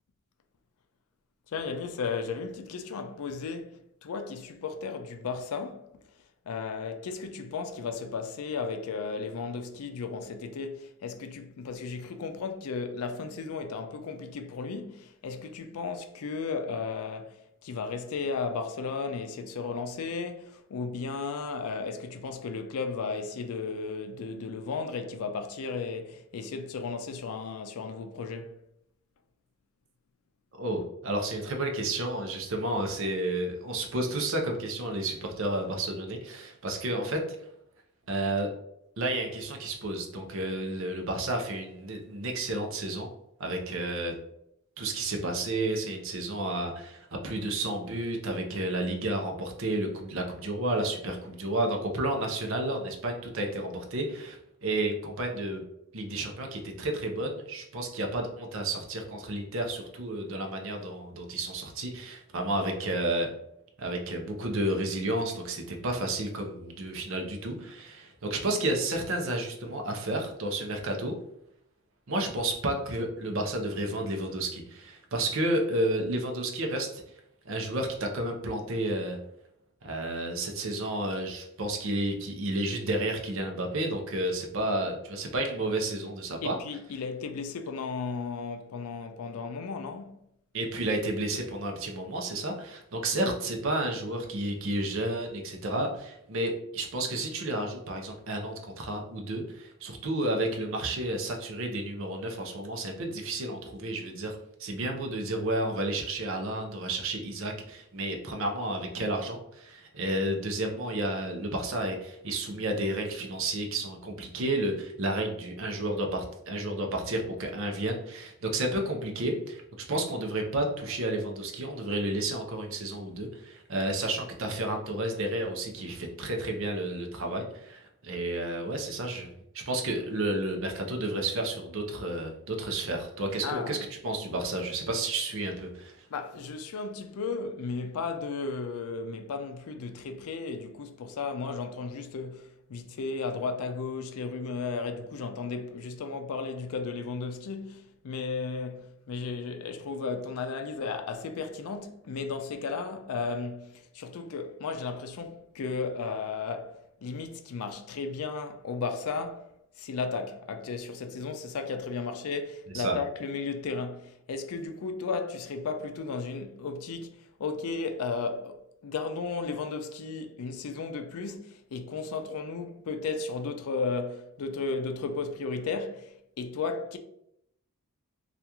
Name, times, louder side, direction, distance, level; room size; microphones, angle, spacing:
voice 1, 1.5-5.8 6.5-28.5 86.4-90.2 133.4-133.8 136.1-156.7 157.0-159.5 159.8-167.1 167.4-168.6 168.8-177.0, left 4 dB, 80° left, 0.4 m, -34 dB
voice 2, 30.5-37.2 38.1-38.5 39.0-43.1 43.4-44.1 44.8-55.6 55.9-63.3 63.8-71.1 72.1-77.0 77.4-79.2 79.8-86.6 90.5-119.6 119.9-129.3 129.5-133.8 134.0-136.1 162.7-163.0, right 1 dB, 60° right, 0.6 m, -31 dB
2.9 x 2.4 x 3.4 m
head